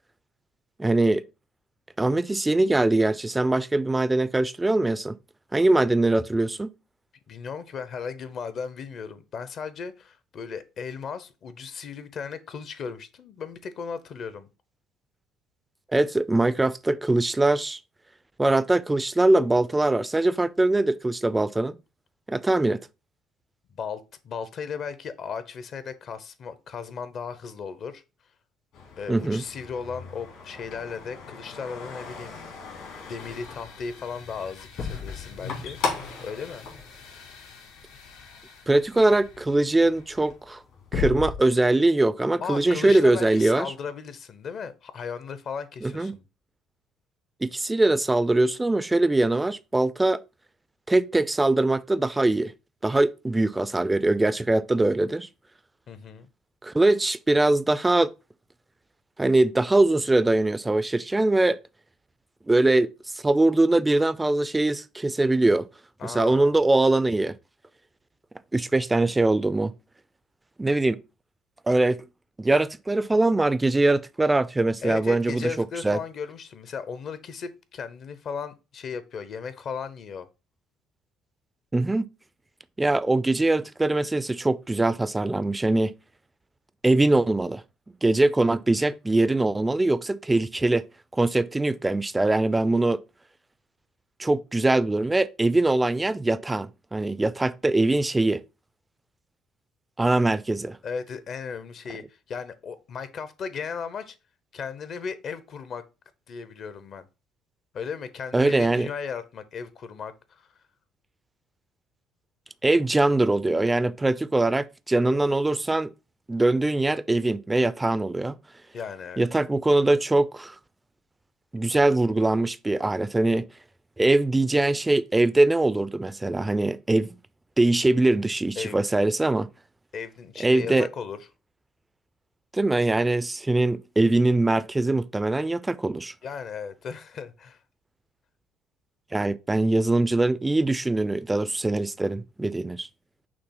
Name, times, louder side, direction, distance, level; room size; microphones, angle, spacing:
voice 1, 0.8-1.2 2.0-5.2 5.5-6.7 15.9-17.8 18.4-21.7 22.3-22.8 29.1-29.4 38.7-40.6 40.9-43.7 45.8-46.2 47.4-50.2 50.9-52.5 52.8-55.3 56.6-58.1 59.2-61.6 62.5-62.9 63.1-65.6 66.0-67.3 68.5-69.7 70.6-71.0 71.7-72.0 72.4-75.5 75.8-76.0 81.7-82.1 82.8-85.9 86.8-87.6 88.0-90.8 91.1-93.0 94.2-98.4 100.0-100.8 108.3-108.9 112.6-115.9 116.3-118.4 119.2-120.5 121.5-123.5 124.0-127.2 127.6-129.5 130.4-130.9 132.5-136.1 139.1-142.9, right 2 dB, 15° right, 0.3 m, -22 dB
voice 2, 7.3-14.5 23.7-28.0 29.0-32.4 33.1-35.8 36.2-36.7 42.4-46.2 55.9-56.3 66.0-66.5 74.8-80.3 100.8-104.2 104.5-105.8 106.3-107.1 107.7-110.5 118.7-119.2 128.6-128.8 129.9-131.3 136.2-137.6, left 6 dB, 55° left, 0.6 m, -36 dB
sound 1, 28.7-37.7 38.1-38.6 39.2-39.3 39.7-41.4, left 5 dB, 75° left, 2.0 m, -36 dB
sound 2, 33.2-40.3, left 5 dB, 90° left, 0.9 m, -50 dB
6.0 x 2.0 x 4.4 m
supercardioid pair, 80°, 0 cm